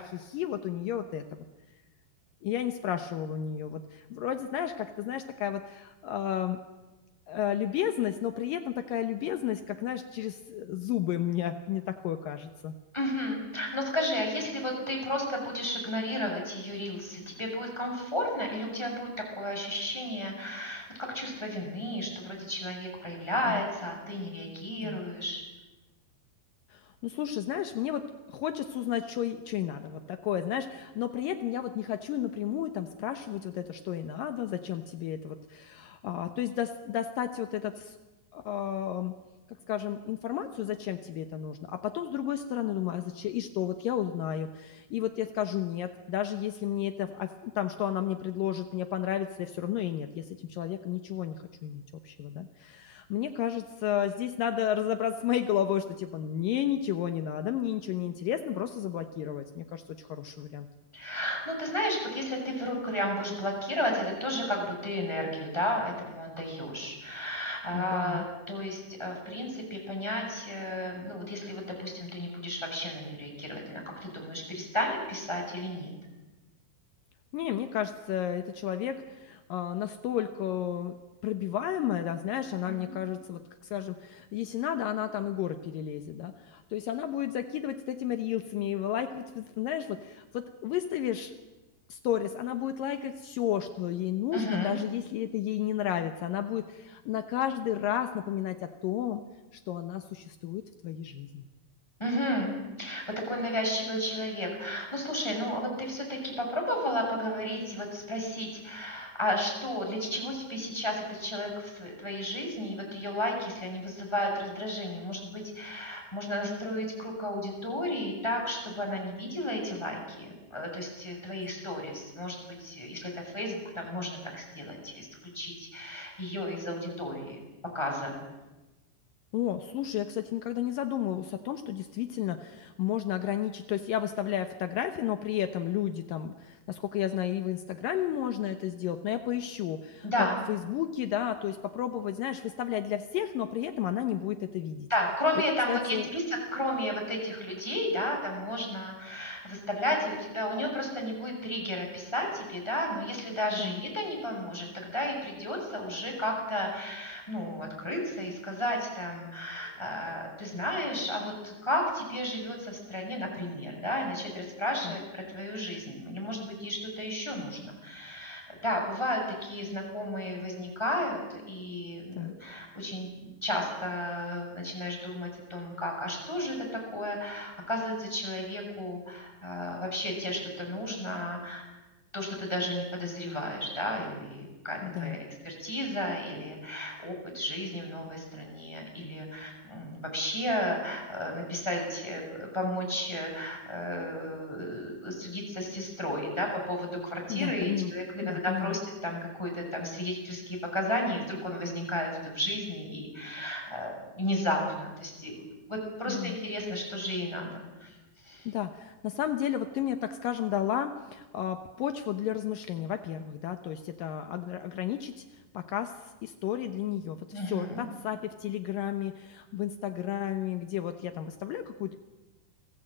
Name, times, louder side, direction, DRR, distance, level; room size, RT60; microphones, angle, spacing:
voice 1, 0.0-1.4 2.4-6.6 7.3-12.7 23.5-23.7 24.8-25.0 26.7-38.0 38.3-39.1 39.7-60.7 67.7-68.3 77.3-81.0 81.2-91.3 91.9-99.2 99.5-101.5 129.3-144.9 145.7-146.1 153.6-153.8 164.8-165.0 172.2-172.3 184.8-185.2 197.3-197.9 198.2-198.8 206.1-206.4 208.5-222.0, left 11 dB, 80° left, 8 dB, 2.0 m, -32 dB
voice 2, 12.9-25.4 60.9-75.9 82.6-82.9 94.3-94.7 102.0-125.1 125.3-127.4 127.7-128.1 140.0-140.4 144.9-181.6 182.1-207.5 207.8-208.0 208.2-208.5 217.3-217.9, left 1 dB, 5° left, 1 dB, 6.9 m, -33 dB
29.5 x 21.0 x 8.9 m, 1.1 s
omnidirectional pair, 5.5 m